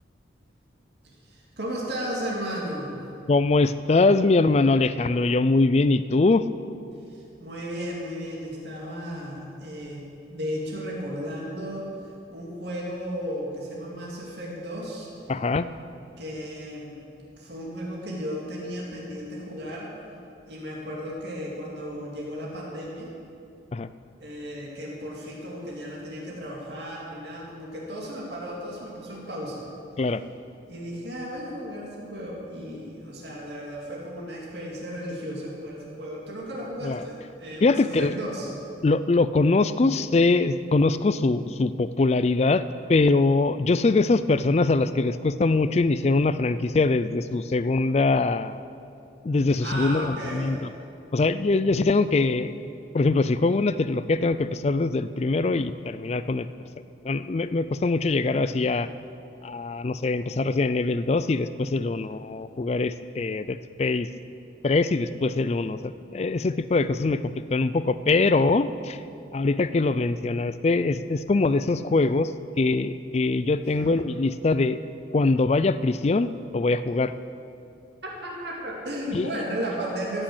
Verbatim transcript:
¿Cómo estás, hermano? ¿Cómo estás, mi hermano Alejandro? Yo muy bien, ¿y tú? Muy bien, muy bien. Estaba, eh, de hecho, recordando un juego que se llama Mass Effect dos, Ajá. que fue un juego que yo tenía pendiente jugar y me acuerdo que cuando llegó la pandemia, Ajá. eh, que por fin como que ya no tenía que trabajar ni nada, como que todo se me paró, todo se me puso en pausa. Claro. Y dije, ah, voy a jugar ese juego. Y, o sea, de verdad fue como una experiencia religiosa jugar ese juego. ¿Tú nunca lo Ah. jugaste? Eh, Mass Fíjate Effect que dos. lo, lo conozco, sé, conozco su, su popularidad, pero yo soy de esas personas a las que les cuesta mucho iniciar una franquicia desde su segunda, desde su segundo Ah, ok. lanzamiento. O sea, yo, yo sí tengo que, por ejemplo, si juego una trilogía, tengo que empezar desde el primero y terminar con el tercero. O sea, me, me cuesta mucho llegar así a, a, no sé, empezar Resident Evil dos y después el uno, o jugar este Dead Space tres y después el uno. O sea, ese tipo de cosas me conflictúan un poco, pero ahorita que lo mencionaste, es, es como de esos juegos que, que yo tengo en mi lista de cuando vaya a prisión, lo voy a jugar. Y, Bueno, la pandemia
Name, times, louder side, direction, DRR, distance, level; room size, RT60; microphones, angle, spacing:
voice 1, 1.0-2.9 7.1-11.9 12.3-15.1 16.2-17.0 17.3-19.9 20.5-23.1 24.2-29.7 30.7-38.5 49.6-50.6 73.6-73.9 78.2-80.2, equal, 65° right, -4 dB, 2.4 m, -34 dB
voice 2, 3.3-6.5 15.3-15.7 23.7-23.9 30.0-30.2 36.8-37.0 37.6-38.1 38.8-42.6 42.9-48.6 49.2-50.7 51.1-52.5 52.9-56.5 57.0-58.9 59.4-64.1 64.6-69.0 69.3-72.3 72.6-74.8 75.1-77.1 79.1-79.3, left 3 dB, 35° left, 13 dB, 0.3 m, -23 dB
16.5 x 6.3 x 7.9 m, 2.6 s
head